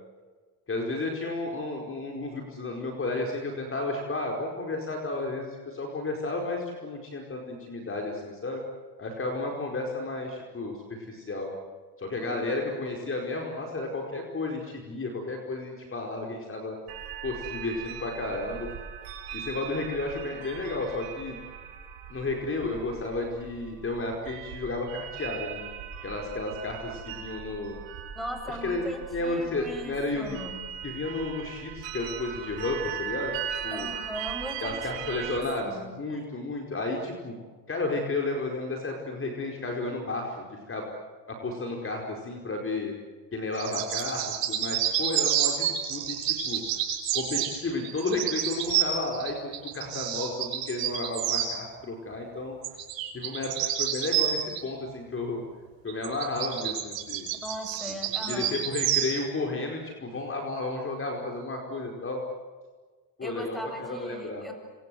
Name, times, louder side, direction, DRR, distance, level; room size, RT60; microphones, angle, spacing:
voice 1, 0.7-8.6 9.0-11.5 12.0-16.8 17.2-18.7 19.3-21.4 22.1-25.6 26.0-27.8 28.6-28.8 29.1-30.4 30.8-33.9 34.6-37.3 37.7-40.8 41.3-42.9 43.3-46.6 47.1-52.6 53.1-53.5 53.8-55.4 55.8-57.3 58.3-62.2 63.2-64.4, left 2 dB, 25° left, 1 dB, 4.9 m, -32 dB
voice 2, 12.2-12.6 28.1-30.6 33.7-35.9 57.4-58.6 63.2-64.5, equal, ahead, 5 dB, 7.4 m, -39 dB
sound 1, 16.9-35.4, right 9 dB, 80° right, 6.3 m, -39 dB
sound 2, 43.5-51.5 52.6-54.6 55.9-59.1, right 10 dB, 60° right, 6.7 m, -29 dB
28.5 x 26.0 x 7.9 m, 1.4 s
supercardioid pair, 95°, 49 cm